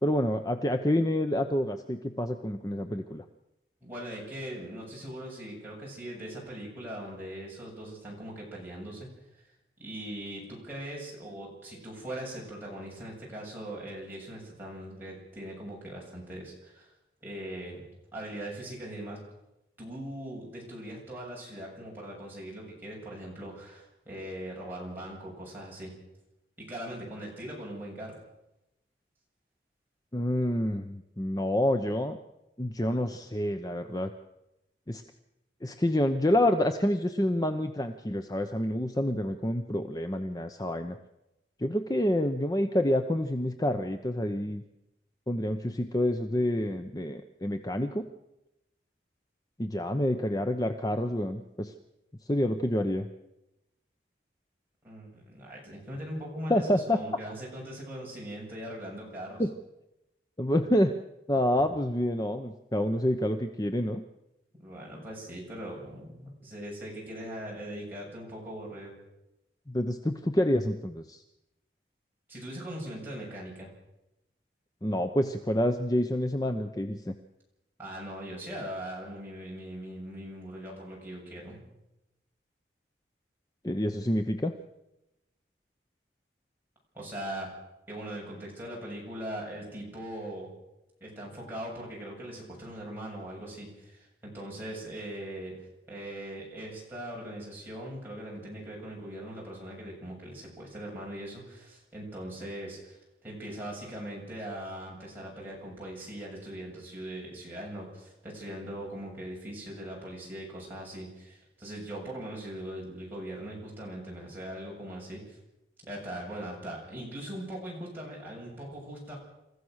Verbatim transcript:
Pero bueno, ¿a qué, a qué viene a todo gas? ¿Qué, qué pasa con, con esa película? Bueno, es que no estoy seguro si, creo que sí, de esa película donde esos dos están como que peleándose. ¿Y tú crees, o si tú fueras el protagonista en este caso, el Jason Statham que tiene como que bastantes eh, habilidades físicas y demás, tú destruirías toda la ciudad como para conseguir lo que quieres, por ejemplo, eh, robar un banco, cosas así? Y claramente con estilo, con un buen carro. Mm, no, yo, yo no sé, la verdad. Es, que- es que yo, yo la verdad, es que a mí yo soy un man muy tranquilo, ¿sabes? A mí no me gusta meterme como en problemas ni nada de esa vaina. Yo creo que yo me dedicaría a conducir mis carritos ahí, pondría un chusito de esos de, de, de mecánico y ya me dedicaría a arreglar carros, weón. Pues eso sería lo que yo haría. Mm, ay, tienes que meter un poco más de sazón, que avance con todo ese conocimiento y arreglando carros. Ah, pues bien, no, pues cada uno se dedica a lo que quiere, ¿no? Bueno, pues sí, pero sé, sé que quieres a- dedicarte un poco aburrido. Entonces, ¿tú, tú qué harías entonces? Si tuviese conocimiento de mecánica, No, pues si fueras Jason ese man, el que dijiste. ah, no, yo sí armo mi, mi, mi, mi, mi muro ya por lo que yo quiero. ¿Y eso significa? O sea, que bueno, en el contexto de la película, el tipo está enfocado porque creo que le secuestran un hermano o algo así. Entonces, eh, eh, esta organización, creo que también tenía que ver con el gobierno, la persona que le, como que le secuestra el hermano y eso. Entonces, empieza básicamente a empezar a pelear con policías, destruyendo ciude- ciudades, no, destruyendo como que edificios de la policía y cosas así. Entonces, yo por lo menos si el, el gobierno injustamente me hace algo como así. Ya está, bueno, está. Incluso un poco injustamente, un poco justa,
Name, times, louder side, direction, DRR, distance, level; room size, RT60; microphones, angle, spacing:
voice 1, 0.0-3.2 30.1-32.2 32.6-34.1 34.9-35.0 35.6-41.0 41.6-44.6 45.3-48.0 49.6-51.7 52.3-53.1 56.5-57.0 59.4-59.5 60.4-60.9 61.3-64.0 69.7-71.2 74.8-77.1 83.6-84.5, left 1 dB, 20° left, 7 dB, 0.7 m, -28 dB
voice 2, 3.8-9.1 9.8-16.9 17.2-17.8 18.1-19.2 19.8-25.9 26.6-28.2 54.8-59.4 64.6-69.0 72.3-73.7 77.8-81.6 86.9-87.5 87.9-90.5 91.0-115.4 115.9-119.2, right 1 dB, 10° right, -4 dB, 7.2 m, -40 dB
28.0 x 15.0 x 6.4 m, 0.92 s
head